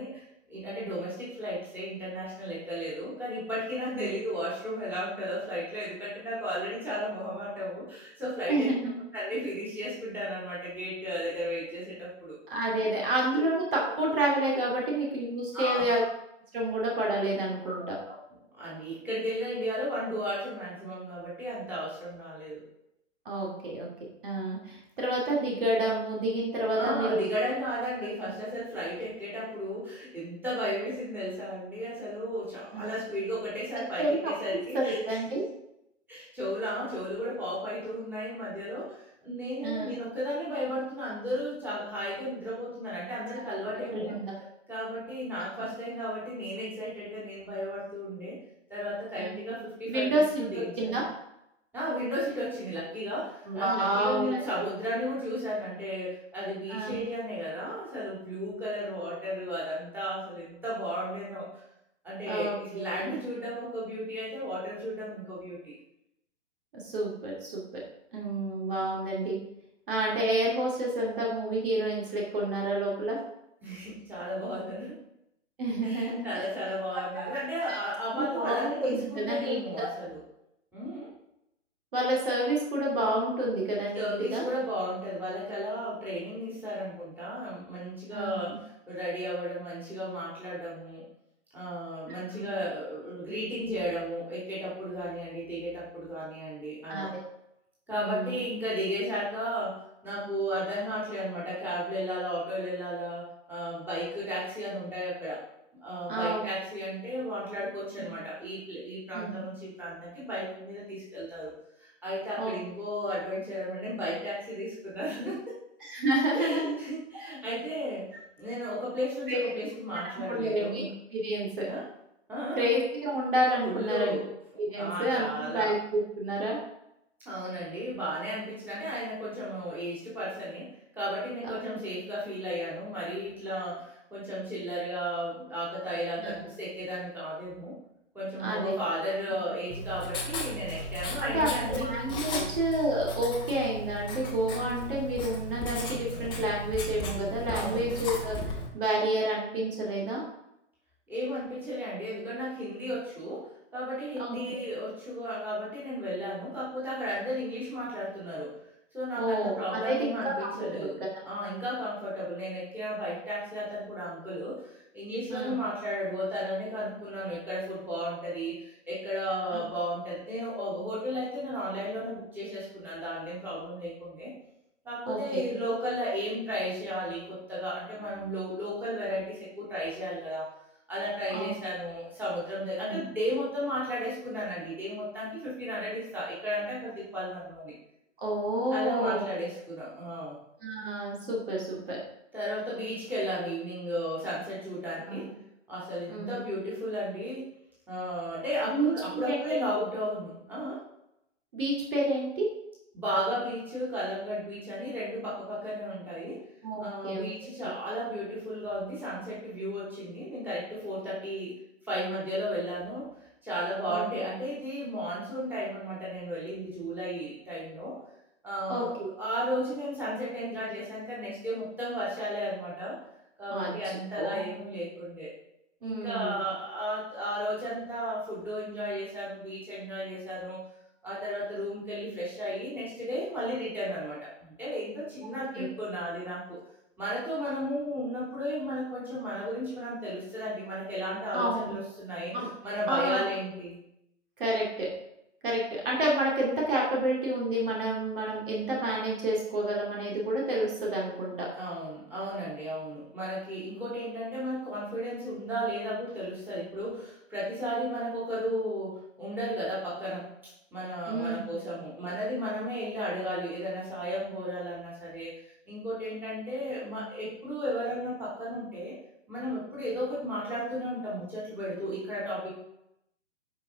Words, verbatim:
అంటే domestic ఫ్లైట్సే international ఎక్కలేదు. కానీ ఇప్పటికి నాకు తెలీదు వాష్‌రూమ్ ఎలా ఉంటదో ఫ్లైట్‌లో. ఎందుకంటే నాకు ఆల్రెడీ చాలా మొహమాటము. సో, ఫ్లైట్ ఎక్కే అన్నీ ఫినిష్ చేసుకుంటానన్నమాట గేట్ దగ్గర వెయిట్ చేసేటప్పుడు. అదే. అదే. అందులోనూ తక్కువ ట్రావెలే కాబట్టి మీకు యూజ్ ఆ! చేయాల్సిన అవసరం కూడా పడలేదనుకుంటా. అవునవును. అది ఎక్కడికెళ్ళినా ఇండియాలో వన్ టూ అవర్సే మాక్సిమం కాబట్టి అంత అవసరం రాలేదు. ఓకే. ఓకే. ఆ! తర్వాత దిగడము, దిగిన ఆ! తర్వాత మీరు దిగడం కాదండి. ఫస్ట్ అసలు ఫ్లైట్ ఎక్కేటప్పుడు ఎంత భయమేసింది తెలుసా అండి. అసలు చాలా హ్మ్. స్పీడ్‌గా ఒకటేసారి మీకు చెవి పైకెక్కేసరికి నొప్పేస్తది కదండీ! చెవులా? చెవులు కూడా పాప్ అయితూ ఉన్నాయి మధ్యలో. నేను ఆ! నేనొక్కదాన్నే భయపడుతున్నా. అందరూ చ హాయిగా నిద్రపోతున్నారు. అంటే అందరికి చాలా అలవాటేమో. జాగ్రత్తగా. కాబట్టి నాకు ఫస్ట్ టైమ్ కాబట్టి నేను ఎక్సైటెడ్‌గా నేను భయపడుతూ ఉండే. తర్వాత ఆ! కరెక్ట్‌గా ఫిఫ్టీ ఫైవ్ విండో మినిట్స్‌లో సీట్ వచ్చిందా? దించారు. ఆ! విండో సీట్ వచ్చింది లక్కీగా. అండ్ లక్కీగా వావ్! నేను సముద్రాన్ని కూడా చూసాను. అంటే అది బీచ్ ఆ! ఏరియానే గదా! అసలు బ్లూ కలర్ వాటర్ అదంతా అసలు ఎంత బాగుండేనో. అంటే ఓకే. ల్యాండ్ చూడడం ఒక బ్యూటీ అయితే వాటర్ చూడడం ఇంకో బ్యూటీ. సూపర్. సూపర్. హ్మ్. బావుందండి. ఆ! అంటే ఎయిర్ హోస్టెస్ అంతా మూవీ హీరోయిన్స్ లెక్క ఉన్నారా లోపల? చాలా బాగున్నారు. చాలా చాలా బాగున్నారు. అంటే ఆహ్, ఆ వాళ్ళు అలానే బావుంటుంది కదా! తీసుకుంటారేమో నీట్‌గా. అసలు. హ్మ్. హ్మ్. వాళ్ళ సర్వీస్ కూడా బావుంటుంది కదా! సర్వీస్ నీట్‌గా. కూడా బావుంటది. వాళ్ళకలా ట్రైనింగ్ ఇస్తారనుకుంటా. మంచిగా ఆ! రెడీ అవ్వడం, మంచిగా మాట్లాడడము, ఆహ్, మంచిగా ఆ! ఆహ్, గ్రీటింగ్ చేయడము, ఎక్కేటప్పుడు గానియండి, దిగేటప్పుడు గానియండి అలా. అదే. కాబట్టి హ్మ్. ఇంకా దిగేశాక నాకు అర్థం కావట్లేదన్నమాట. క్యాబ్‌లో ఎళ్ళాలా? ఆటోలో ఎళ్ళాలా? ఆహ్, బైక్ టాక్సీ అని ఉంటాయక్కడ. ఆహ్, ఆ! Bike okay. టాక్సీ అంటే హ్మ్. మాట్లాడుకోవచ్చన్నమాట. ఈ ప్లే ఈ హ్మ్. ప్రాంతం నుంచి ఈ ప్రాంతంకి బైక్ మీద తీసుకెళ్తారు. అయితే అక్కడ ఓకే. ఇంకో అడ్వెంచర్ ఏమంటే బైక్ టాక్సీ తీసుకున్నాను. అయితే నేను ఒక ప్లేస్ నుంచి ఒక క్రేజీగా ప్లేస్‌కి మాట్లాడలేదు. ఉండాలనుకున్నారేమో ఎక్స్‌పీరియన్స్. ఆ? ఆ? ఆ? క్రేజీగా ఫుల్లు. ఉండాలనుకున్నారేమో ఆ! ఎక్స్‌పీరియన్స్. అందుకే చాలా. బైక్ తీసుకున్నారా? అవునండి. బానే అనిపించింది. అంటే ఆయన కొంచెం ఏజ్డ్ పర్సనే. కాబట్టి నేను కొంచెం ఓకే. సేఫ్‌గా ఫీల్ అయ్యాను. మరీ ఇట్లా కొంచెం చిల్లరగా ఆకతాయిలాగా ఆ! కనిపిస్తే ఎక్కేదాన్ని కాదేమో. కొంచెం ఒక అదే. ఫాదర్ ఏజ్ కాబట్టి నేనెక్కాను. అంటే ఆయననే అక్కడ అడిగి లాంగ్వేజ్ ఓకే అయిందా? అంటే గోవా అంటే మీరు ఉన్నదానికి డిఫరెంట్ లాంగ్వేజ్ ఏమో గదా! అవును. లాంగ్వేజ్ బ్యారియర్ అనిపించలేదా? ఏమనిపించలే అండి. ఎందుకంటే నాకు హిందీ ఒచ్చు. కాబట్టి హిందీ ఓకే. ఒచ్చు కాబట్టి నేను వెళ్ళాను. కాకపోతే అక్కడ అందరూ ఇంగ్లీష్ మాట్లాడుతున్నారు. సో, నాకంత ఓహ్! ప్రాబ్లమ్ అదైతే ఏమి ఇంకా కంఫర్టబుల్ అనిపించలేదు. కదా! ఆ! ఇంకా కంఫర్టబుల్. నేనెక్కిన బైక్ టాక్సీ అతను కూడా అంకులు ఇంగ్లీష్‌లోనే ఆ! మాట్లాడాడు. తననే కనుక్కున్నాను. ఎక్కడ ఫుడ్ బావుంటది? ఎక్కడ ఆ! బావుంటది? నేను ఒక హోటల్ అయితే నేను ఆన్‌లైన్‌లోనే బుక్ చేసేసుకున్నాను. దానిదేం ప్రాబ్లమ్ లేకుండే. కాకపోతే ఓకే. లోకల్‌లో ఏం ట్రై చేయాలి కొత్తగా? అంటే మనం లో లోకల్ వెరైటీస్ ఎక్కువ ట్రై చేయాలి గదా! అలా ట్రై అవును. చేశాను. సముద్రం దగ్గర అంటే హ్మ్. డే మొత్తం మాట్లాడేసుకున్నానండి. డే మొత్తానికి పదిహేను వందలు ఇస్తా. ఎక్కడంటే అక్కడ తిప్పాలి నన్ను అని. అలా ఓహ్! మాట్లాడేసుకున్నా. ఆ! ఆ! సూపర్. సూపర్. తర్వాత బీచ్‌కెళ్ళాను ఈవినింగ్ సన్‌సెట్ చూడటానికి. హ్మ్. అసలెంత హ్మ్. బ్యూటిఫుల్ అండి. ఆహ్, అంటే అప్పుడు బీచ్ అప్పుడప్పుడే పేరేంటండి? లాక్‌డౌన్. ఆ! ఆ! బీచ్ పేరేంటి? బాగా బీచ్, కలంగట్ బీచ్ అని రెండు పక్క పక్కనే ఉంటాయి. ఆహ్, ఓకే. ఓకే. Beach okay. చాలా బ్యూటిఫుల్‌గా ఉంది. సన్‌సెట్ వ్యూ వచ్చింది. నేను కరెక్ట్ నాలుగున్నర, ఐదు మధ్యలో వెళ్ళాను. చాలా బావుంటాయి. ఓకే. అంటే ఇది మాన్సూన్ టైమ్ అన్నమాట నేను వెళ్ళింది జూలై టైమ్‌లో. ఆహ్, ఓకే. ఆ రోజు నేను సన్‌సెట్ ఎంజాయ్ చేశాను. కానీ నెక్స్ట్ డే మొత్తం వర్షాలే అన్నమాట. కాబట్టి అచ్చో! అంతగా ఏమి లేకుండే. ఇంకా హ్మ్. ఆహ్, ఆ రోజంతా ఫుడ్డు ఎంజాయ్ చేశాను. బీచ్ ఎంజాయ్ చేశాను. ఆ తర్వాత రూమ్‌కెళ్ళి ఫ్రెష్ అయ్యి నెక్స్ట్ డే మళ్ళీ రిటర్న్ అన్నమాట. అంటే ఏంటో చిన్న ఓకే. ట్రిప్ నాది నాకు. మనతో మనము ఉన్నప్పుడే మనకు కొంచెం మన గురించి మనం తెలుస్తదండి. మనకెలాంటి అవును. ఆలోచనలొస్తున్నాయి, అం మన ఆ! భయాలేంటి. కరెక్ట్. కరెక్ట్. అంటే మనకెంత కేపబిలిటీ ఉంది. మనం మనం ఎంత మేనేజ్ చేసుకోగలం అనేది కూడా తెలుస్తదనుకుంటా. అవును. అవునండి. అవును. మనకి ఇంకోటేంటంటే మనకు కాన్ఫిడెన్స్ ఉందా? లేదా? గూడా తెలుస్తది. ఇప్పుడు ప్రతిసారి మనకొకరు ఉండరు గదా! పక్కన. మన మన హ్మ్. కోసము. మనది మనమే ఎళ్లి అడగాలి. ఏదైనా సాయం గోరాలన్నా సరే. ఇంకోటేంటంటే మ ఎప్పుడు ఎవరన్నా పక్కనుంటే మనం ఎప్పుడు ఏదో ఒకటి మాట్లాడుతూనే ఉంటాం ముచ్చట్లు పెడుతూ. ఇక్కడ టాపిక్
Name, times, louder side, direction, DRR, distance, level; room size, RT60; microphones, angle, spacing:
voice 1, 0.0-8.7 9.1-12.4 12.8-12.9 13.3-13.5 15.5-16.1 17.6-18.2 18.6-22.6 26.7-35.2 36.1-44.2 44.7-48.4 48.7-51.1 51.7-61.6 62.0-65.7 73.6-75.0 75.8-80.2 80.7-81.1 83.9-88.6 88.9-91.0 91.5-97.1 97.9-105.4 105.8-111.5 111.8-115.5 116.3-118.1 118.4-120.8 121.6-121.9 122.3-122.7 123.6-124.2 124.8-125.7 127.2-130.7 130.9-137.7 138.1-141.9 142.3-142.5 147.5-147.9 151.1-158.6 158.9-174.3 174.8-180.5 180.9-187.7 188.7-190.4 192.3-195.3 195.7-197.5 197.9-200.8 202.9-206.4 206.8-211.5 211.8-213.1 213.4-218.0 218.4-223.0 223.4-225.3 225.8-230.6 231.0-236.6 237.0-242.4 242.6-243.8 251.5-260.3 260.7-265.3 265.7-268.9 269.3-272.5, equal, 5° right, -8 dB, 3.0 m, -34 dB
voice 2, 8.5-9.0 12.5-16.0 16.5-18.0 23.2-23.9 24.2-27.2 28.2-28.3 32.7-32.8 34.0-34.3 34.7-35.4 39.6-39.9 43.6-44.3 45.4-45.5 49.2-49.3 49.9-51.0 53.5-54.4 56.7-57.0 62.3-63.0 66.7-67.6 68.1-69.4 69.9-73.2 75.6-76.2 77.3-77.8 78.1-79.9 81.9-84.5 88.1-88.6 92.1-92.5 96.9-97.2 97.9-98.4 106.1-106.4 109.1-109.5 112.4-112.6 115.8-116.8 117.1-117.3 119.3-119.4 120.3-120.9 121.1-121.7 122.6-124.1 124.6-126.6 131.4-131.5 136.2-136.3 138.4-138.7 141.2-150.2 154.2-154.6 159.2-160.2 160.6-160.9 165.3-165.5 169.5-169.6 175.1-175.4 181.3-181.5 182.8-183.0 188.2-189.2 190.6-192.0 195.1-195.2 196.1-196.4 198.7-198.9 199.1-199.7 201.5-202.5 206.6-207.3 213.9-214.0 218.7-219.1 223.5-223.7 224.2-224.5 225.8-226.4 235.5-235.7 241.3-241.7 242.3-242.5 242.9-243.2 244.4-244.9 245.4-251.5 261.1-261.4, right 1 dB, 45° right, -2 dB, 2.7 m, -29 dB
Writing, 139.7-148.7, left 1 dB, 15° left, 1.3 m, -36 dB
11.5 x 5.4 x 3.8 m, 0.80 s
figure-of-eight pair, 125°, 36 cm